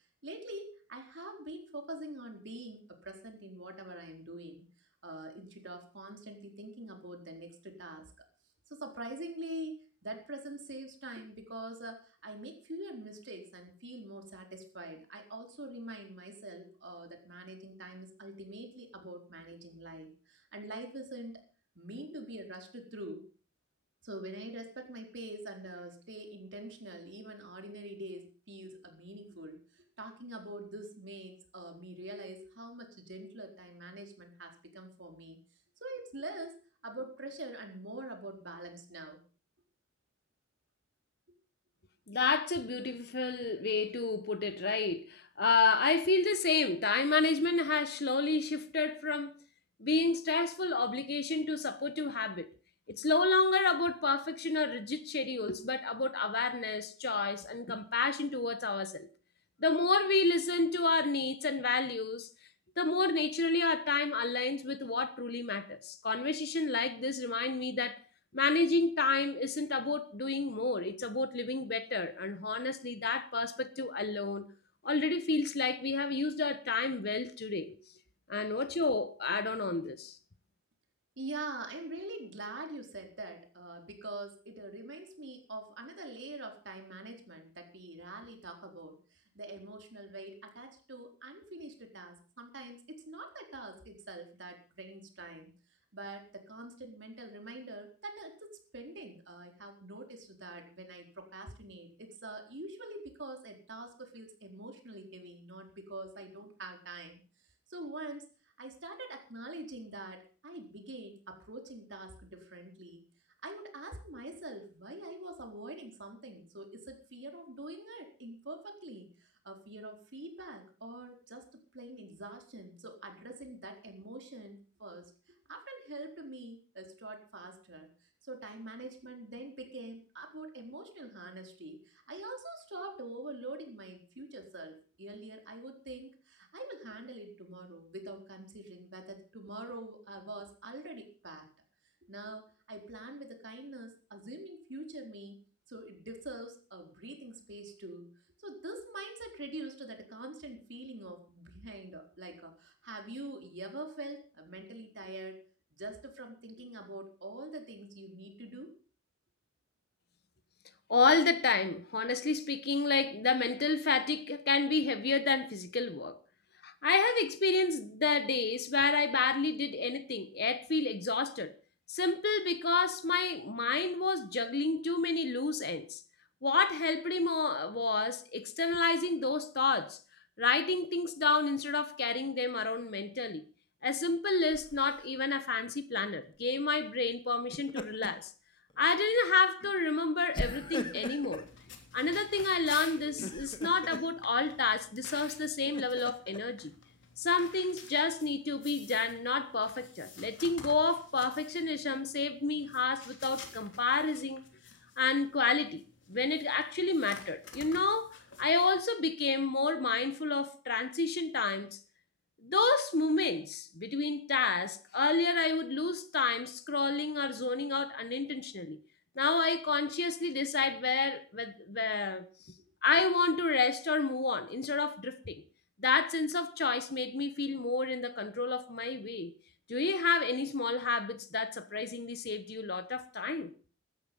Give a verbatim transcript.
Lately, I have been focusing on being a present in whatever I am doing uh, instead of constantly thinking about the next task. So, surprisingly, that presence saves time because uh, I make fewer mistakes and feel more satisfied. I also remind myself uh, that managing time is ultimately about managing life, and life isn't meant to be rushed through. So when I respect my pace and uh, stay intentional, even ordinary days feels uh, meaningful. Talking about this makes uh, me realize how much gentler time management has become for me. So it's less about pressure and more about balance now. That's a beautiful way to put it, right? Uh, I feel the same. Time management has slowly shifted from being stressful obligation to supportive habit. It's no longer about perfection or rigid schedules, but about awareness, choice, and compassion towards ourselves. The more we listen to our needs and values, the more naturally our time aligns with what truly matters. Conversation like this remind me that managing time isn't about doing more, it's about living better. And honestly, that perspective alone already feels like we have used our time well today. And what's your add on on this? Yeah, I'm really glad you said that uh, because it uh, reminds me of another layer of time management that we rarely talk about, the emotional weight attached to unfinished tasks. Sometimes it's not the task itself that drains time, but the constant mental reminder that it's pending. Uh, I have noticed that when I procrastinate, it's uh, usually because a task feels emotionally heavy, not because I don't have time. So once I started acknowledging that I began approaching tasks differently. I would ask myself why I was avoiding something. So, is it fear of doing it imperfectly, a fear of feedback, or just plain exhaustion? So, addressing that emotion first often helped me uh, start faster. So, time management then became about emotional honesty. I also stopped overloading my future self. Earlier, I would think I will handle it tomorrow without considering whether tomorrow uh, was already packed. Now I plan with a kindness, assuming future me, so it deserves a breathing space too. So this mindset reduced that constant feeling of behind. uh, Like, uh, have you ever felt uh, mentally tired just from thinking about all the things you need to do? All the time. Honestly speaking, like the mental fatigue can be heavier than physical work. I have experienced the days where I barely did anything yet feel exhausted, simple because my mind was juggling too many loose ends. What helped me more was externalizing those thoughts, writing things down instead of carrying them around mentally. A simple list, not even a fancy planner, gave my brain permission to relax. I didn't have to remember everything anymore. Another thing I learned this is not about all tasks deserves the same level of energy. Some things just need to be done, not perfected. Letting go of perfectionism saved me hours without comparison and quality when it actually mattered. You know, I also became more mindful of transition times, those moments between tasks. Earlier, I would lose time scrolling or zoning out unintentionally. Now I consciously decide where, where, where I want to rest or move on instead of drifting. That sense of choice made me feel more in the control of my way. Do you have any small habits that surprisingly saved you a lot of time?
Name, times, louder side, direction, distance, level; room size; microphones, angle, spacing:
voice 1, 0.2-4.6 5.0-8.0 8.7-21.4 21.8-23.2 24.0-35.4 35.8-36.5 36.8-39.2 81.2-95.5 95.9-107.2 107.7-108.3 108.6-113.0 113.4-121.4 121.7-125.1 125.5-127.9 128.2-141.5 142.1-145.4 145.7-148.1 148.4-155.4 155.7-158.7, right 2 dB, 75° right, 4.2 m, -45 dB
voice 2, 42.1-49.3 49.8-52.5 53.0-59.1 59.6-62.3 62.8-68.0 68.3-74.5 74.8-77.8 78.3-80.2 160.9-166.2 166.6-171.5 171.9-176.0 176.4-180.0 180.4-183.4 183.8-188.3 188.8-191.5 191.9-196.7 197.2-204.4 205.0-205.8 206.1-211.8 212.4-218.8 219.2-222.2 222.8-225.4 225.8-229.3 229.7-233.5, left 4 dB, 55° left, 1.2 m, -30 dB
Laughter, 184.5-185.1 187.3-188.3 188.7-188.9 190.3-191.5 193.0-194.1 195.1-196.4, left 1 dB, 25° left, 1.4 m, -40 dB
sound 1, 191.3-208.8, left 6 dB, 80° left, 3.3 m, -51 dB
16.5 x 12.5 x 5.5 m
head